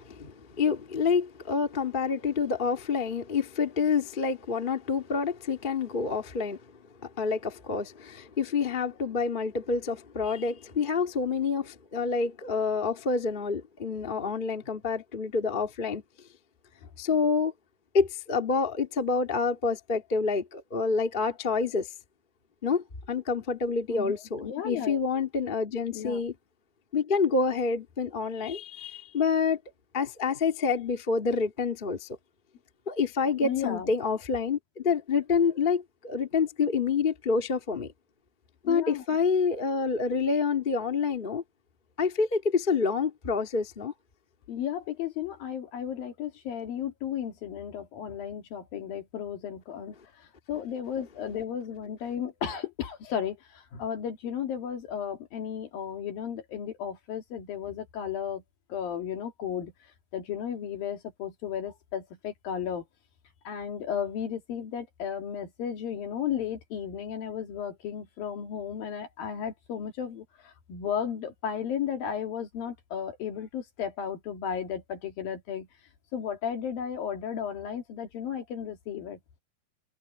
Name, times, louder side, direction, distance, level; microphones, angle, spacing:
voice 1, 0.0-6.6 7.0-16.0 17.0-17.5 17.9-21.9 22.6-26.3 26.9-29.6 29.9-32.2 32.8-37.9 38.7-41.4 42.0-43.9, left 5 dB, 30° left, 0.9 m, -28 dB
voice 2, 24.4-25.0 25.9-26.2 33.4-33.9 38.6-39.0 44.5-49.9 50.5-58.4 58.7-59.7 60.1-62.8 63.5-75.7 76.1-79.2, left 8 dB, 60° left, 3.8 m, -34 dB
omnidirectional pair, 5.1 m